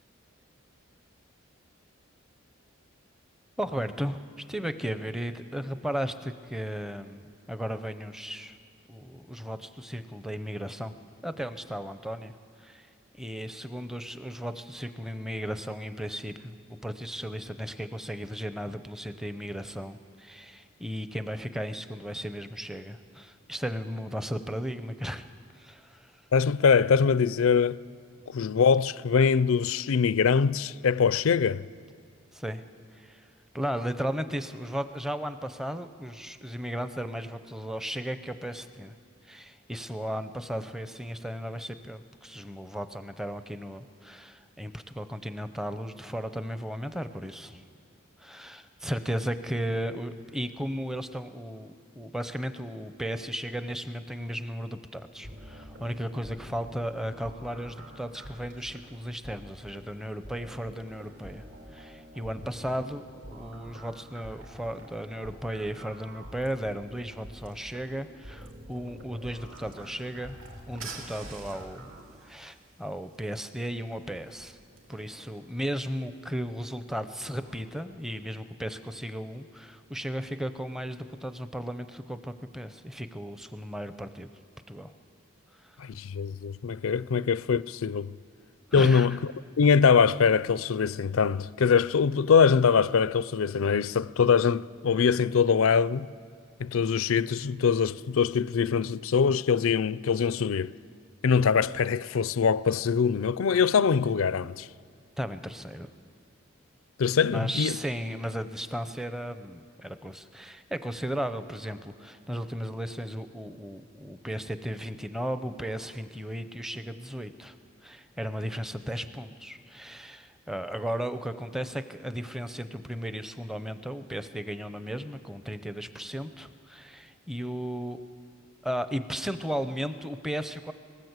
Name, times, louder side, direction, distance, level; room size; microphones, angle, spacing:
voice 1, 3.6-7.2 7.5-8.5 8.9-10.9 11.2-12.9 13.2-16.6 16.8-25.3 25.5-26.2 32.3-32.6 32.9-33.3 33.5-38.9 39.2-47.6 48.2-61.5 61.7-70.4 70.7-71.9 72.2-74.6 74.9-84.3 84.7-84.9 85.5-85.8 88.7-89.2 105.2-105.9 107.3-117.5 117.8-128.0 128.6-130.7, equal, ahead, 0.6 m, -35 dB
voice 2, 26.3-27.8 28.3-31.7 85.8-88.2 88.7-89.2 89.6-96.1 96.6-100.7 101.2-104.7 107.0-107.8, left 6 dB, 85° left, 0.4 m, -23 dB
sound 1, 55.2-72.0, equal, 65° right, 3.4 m, -47 dB
sound 2, 69.4-77.6, right 4 dB, 80° right, 2.8 m, -50 dB
20.0 x 18.0 x 8.1 m
head